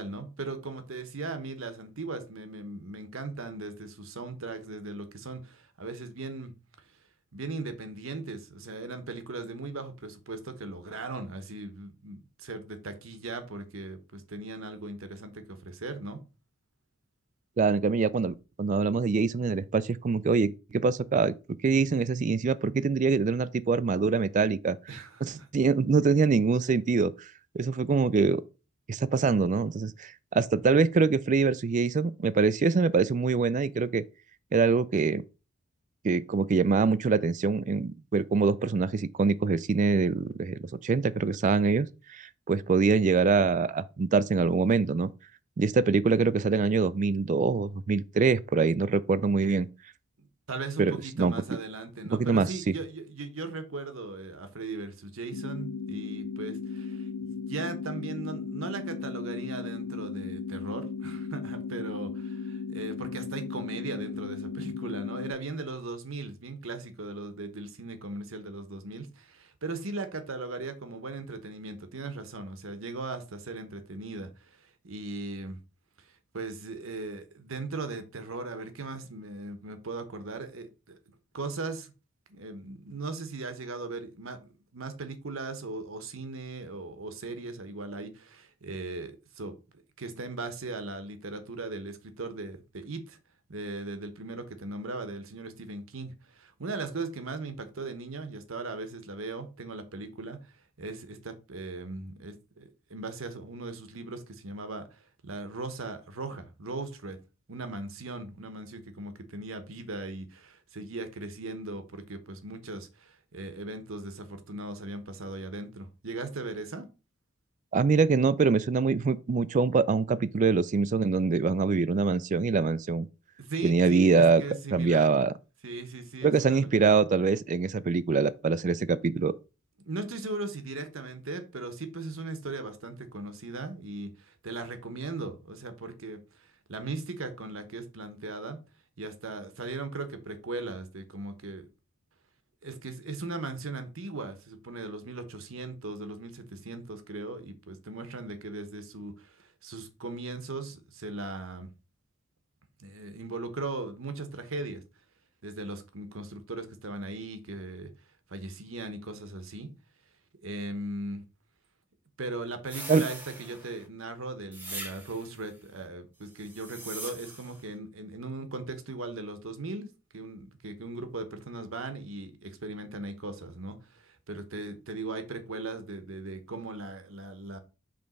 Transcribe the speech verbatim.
¿no? Pero como te decía, a mí las antiguas me, me, me encantan desde sus soundtracks, desde lo que son a veces bien, bien independientes. O sea, eran películas de muy bajo presupuesto que lograron así ser de taquilla porque pues tenían algo interesante que ofrecer, ¿no? Claro, en cambio ya cuando, cuando hablamos de Jason en el espacio es como que, oye, ¿qué pasó acá? ¿Por qué Jason es así? Y encima, ¿por qué tendría que tener un tipo de armadura metálica? No tenía, no tenía ningún sentido. Eso fue como que, ¿qué está pasando, no? Entonces, hasta tal vez creo que Freddy versus Jason, me pareció, esa me pareció muy buena y creo que era algo que, que como que llamaba mucho la atención en ver cómo dos personajes icónicos del cine del- de los ochenta creo que estaban ellos, pues podían llegar a, a juntarse en algún momento, ¿no? Y esta película creo que sale en el año dos mil dos o dos mil tres, por ahí, no recuerdo muy bien, Tal vez un pero poquito no, un más poquito, adelante, un ¿no? poquito Pero más, sí, yo, sí. yo, yo, yo recuerdo eh, a Freddy versus Jason y pues ya también no, no la catalogaría dentro de terror, pero eh, porque hasta hay comedia dentro de esa película, ¿no? Era bien de los dos mil, bien clásico de los, de- del cine comercial de los dos mil, pero sí la catalogaría como buen entretenimiento, tienes razón, o sea, llegó hasta ser entretenida y pues eh, dentro de terror, a ver qué más me, me puedo acordar. Eh, cosas, eh, no sé si has llegado a ver ma- más, películas o, o cine o, o series, ah, igual hay, eh, so- que está en base a la literatura del escritor de, de It, de- de- del primero que te nombraba, del señor Stephen King. Una de las cosas que más me impactó de niño, y hasta ahora a veces la veo, tengo la película, es esta, eh, es, eh, en base a uno de sus libros que se llamaba La Rosa Roja, Rose Red, una mansión, una mansión que como que tenía vida y seguía creciendo porque pues muchos eh, eventos desafortunados habían pasado ahí adentro. ¿Llegaste a ver esa? Ah, mira que no, pero me suena muy, muy- mucho a un, pa- a un capítulo de Los Simpsons en donde van a vivir una mansión y la mansión Sí, tenía sí, es vida, que es ca- similar. cambiaba. Sí, sí, sí, Creo que es se han totalmente. inspirado tal vez en esa película la- para hacer ese capítulo. No estoy seguro si directamente, pero sí, pues es una historia bastante conocida y te la recomiendo. O sea, porque la mística con la que es planteada y hasta salieron creo que precuelas de como que es que es, es una mansión antigua, se supone de los mil ochocientos, de los mil setecientos creo, y pues te muestran de que desde su, sus comienzos se la eh, involucró muchas tragedias, desde los constructores que estaban ahí, que fallecían y cosas así. Em, pero la película esta que yo te narro del, de la Rose Red, eh, pues que yo recuerdo, es como que en, en- en un contexto igual de los dos mil, que un, que, que un grupo de personas van y experimentan ahí cosas, ¿no? Pero te, te digo, hay precuelas de, de, de cómo la, la, la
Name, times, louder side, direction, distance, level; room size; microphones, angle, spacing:
voice 1, 0.0-6.5 7.3-16.2 24.9-25.5 50.2-75.6 76.0-76.1 76.3-81.0 81.3-81.9 82.3-89.5 90.0-93.2 93.5-100.4 100.8-107.2 107.5-116.9 123.4-125.2 125.6-126.9 129.8-138.6 139.0-141.7 142.6-151.7 152.8-154.8 155.4-157.9 158.3-159.7 160.4-161.2 162.2-169.9 170.1-177.6, right 3 dB, 80° right, 1.0 m, -38 dB
voice 2, 17.6-21.3 21.6-27.1 27.5-28.4 28.9-34.0 34.5-35.2 36.0-41.9 42.1-45.1 45.6-49.7 50.8-51.3 52.1-52.7 117.7-123.1 123.6-124.4 124.7-125.3 126.2-129.3 162.9-163.0, right 4 dB, 40° right, 0.3 m, -24 dB
sound 1, 55.3-65.3, left 5 dB, 65° left, 0.4 m, -36 dB
sound 2, 162.7-163.9 164.5-165.4 166.4-167.6, right 2 dB, 10° right, 1.0 m, -41 dB
5.2 x 3.4 x 5.2 m
head